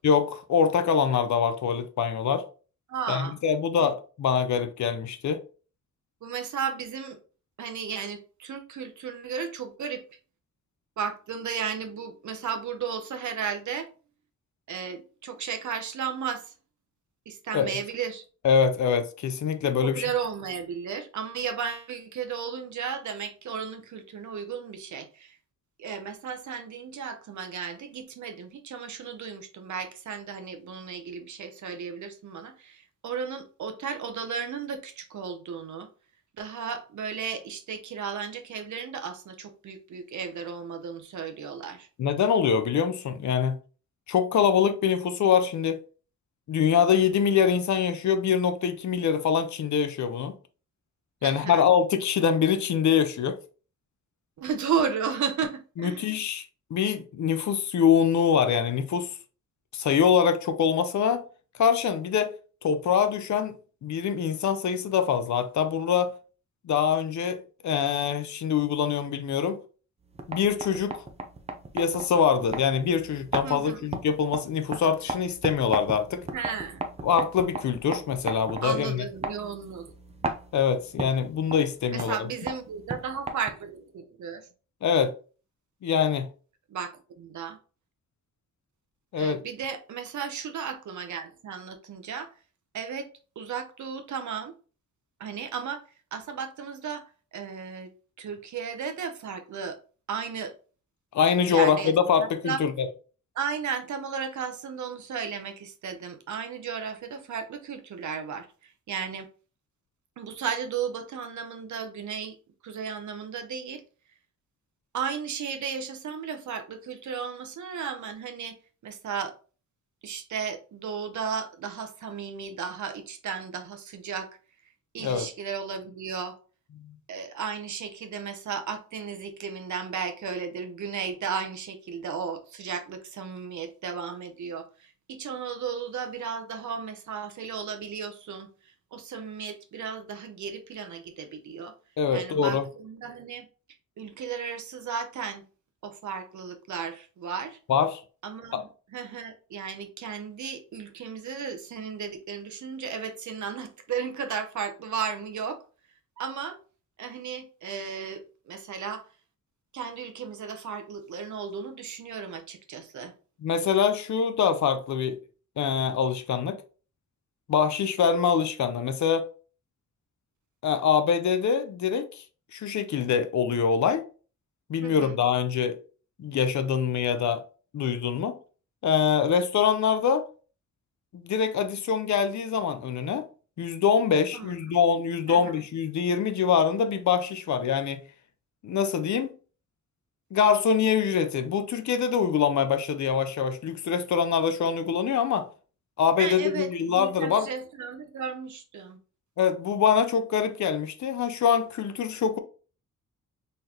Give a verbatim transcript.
Yok, ortak alanlarda var tuvalet, banyolar. Yani, A! mesela bu da bana garip gelmişti. Bu mesela bizim, hani, yani, Türk kültürüne göre çok garip. Baktığında, yani, bu mesela burada olsa herhâlde, eee, çok şey karşılanmaz, Evet. istenmeyebilir. Evet, evet, kesinlikle böyle bir Popüler şey olmayabilir ama yabancı bir ülkede olunca demek ki oranın kültürüne uygun bir şey. Eee, mesela sen deyince aklıma geldi. Gitmedim hiç ama şunu duymuştum. Belki sen de hani bununla ilgili bir şey söyleyebilirsin bana. Oranın otel odalarının da küçük olduğunu, daha böyle işte kiralanacak evlerin de aslında çok büyük büyük evler olmadığını söylüyorlar. Neden oluyor biliyor musun? Yani, çok kalabalık bir nüfusu var şimdi. Dünyada yedi milyar insan yaşıyor. bir nokta iki milyarı falan Çin'de yaşıyor bunun. Hı Yani, her hı. altı kişiden biri Çin'de yaşıyor. Doğru. Müthiş bir nüfus yoğunluğu var, yani, nüfus sayı olarak çok olmasına karşın bir de toprağa düşen birim insan sayısı da fazla. Hatta burada daha önce, eee, şimdi uygulanıyor mu bilmiyorum, bir çocuk yasası vardı. Yani, bir çocuktan Hı fazla hı. çocuk yapılması nüfus artışını istemiyorlardı artık. He, Farklı bir kültür mesela bu da, yani. anladım yoğunluk. Evet, yani, bunu da Mesela istemiyorlar. bizim burada daha farklı bir kültür Evet, yani, baktığında. Ee, evet. Bir de mesela şu da aklıma geldi sen anlatınca. Evet, Uzak Doğu tamam. Hani ama aslında baktığımızda e, Türkiye'de de farklı aynı Aynı yerde coğrafyada farklı yaşasak da kültürler. aynen tam olarak aslında onu söylemek istedim. Aynı coğrafyada farklı kültürler var. Yani bu sadece Doğu Batı anlamında, Güney Kuzey anlamında değil. Aynı şehirde yaşasam bile farklı kültür olmasına rağmen hani mesela işte doğuda daha samimi, daha içten, daha sıcak Evet. ilişkiler olabiliyor. Ee, aynı şekilde mesela Akdeniz ikliminden belki öyledir. Güneyde aynı şekilde o sıcaklık, samimiyet devam ediyor. İç Anadolu'da biraz daha mesafeli olabiliyorsun. O samimiyet biraz daha geri plana gidebiliyor. Evet, Yani doğru. baktığında hani ülkeler arası zaten o farklılıklar var. Var. Ama A- yani kendi ülkemize de senin dediklerini düşününce evet senin anlattıkların kadar farklı var mı yok. Ama hani e, mesela kendi ülkemize de farklılıkların olduğunu düşünüyorum açıkçası. Mesela şu da farklı bir e, alışkanlık. Bahşiş verme alışkanlığı. Mesela e, A B D'de direkt şu şekilde oluyor olay. Hı Bilmiyorum hı. daha önce yaşadın mı ya da duydun mu? E, restoranlarda direkt adisyon geldiği zaman önüne yüzde on beş, yüzde on, yüzde Hı on hı. beş, yüzde yirmi civarında bir bahşiş var. Yani nasıl diyeyim? Garsoniye ücreti. Bu Türkiye'de de uygulanmaya başladı yavaş yavaş. Lüks restoranlarda şu an uygulanıyor ama Ha, A B D'de bu evet yıllardır birkaç var. restoranda görmüştüm. Evet, bu bana çok garip gelmişti. Ha, şu an kültür şoku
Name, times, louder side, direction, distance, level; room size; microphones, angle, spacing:
voice 1, 0.0-2.4 3.1-5.4 17.5-17.7 18.4-20.0 42.0-43.6 44.1-45.8 46.5-50.3 51.2-53.4 55.8-56.4 56.7-59.1 59.7-61.2 61.6-62.3 62.6-63.5 63.8-66.1 66.6-69.6 70.3-71.0 71.7-76.2 77.0-79.0 80.5-82.2 84.8-85.1 85.8-86.3 89.1-89.4 101.1-102.9 125.0-125.3 126.8-126.9 142.0-142.7 147.7-148.0 148.5-148.6 163.4-165.2 165.6-166.6 167.5-169.3 170.6-172.2 172.5-174.1 174.7-175.8 176.2-177.4 177.7-178.4 178.8-180.2 181.2-183.3 183.6-188.0 188.6-189.3 190.3-195.5 196.0-197.5 199.4-202.4, left 7 dB, 65° left, 0.6 m, -24 dB
voice 2, 2.9-3.4 3.8-3.9 6.2-7.2 7.6-10.0 11.0-13.9 14.7-16.5 17.3-18.2 19.8-25.4 25.8-35.9 36.4-41.9 51.2-51.6 54.4-56.1 73.4-73.8 76.3-76.8 78.6-79.9 81.9-84.5 86.7-87.6 89.1-92.3 92.7-93.1 93.4-94.5 95.2-95.8 96.1-97.0 97.3-97.9 98.2-99.8 100.1-100.5 101.5-102.6 103.3-109.3 110.2-112.4 112.6-113.8 114.9-118.6 118.8-119.3 120.0-124.3 124.9-126.3 127.1-138.5 138.9-141.7 142.1-143.5 144.0-145.4 145.8-147.6 148.2-148.6 148.9-155.6 156.2-156.6 157.0-159.0 159.7-163.1 174.8-175.2 184.3-184.5 185.3-185.6 196.2-199.0, right 6 dB, 65° right, 0.7 m, -34 dB
sound 1, 70.0-83.8, right 2 dB, 20° right, 0.5 m, -37 dB
4.0 x 3.2 x 2.8 m
wide cardioid pair, 170°, 31 cm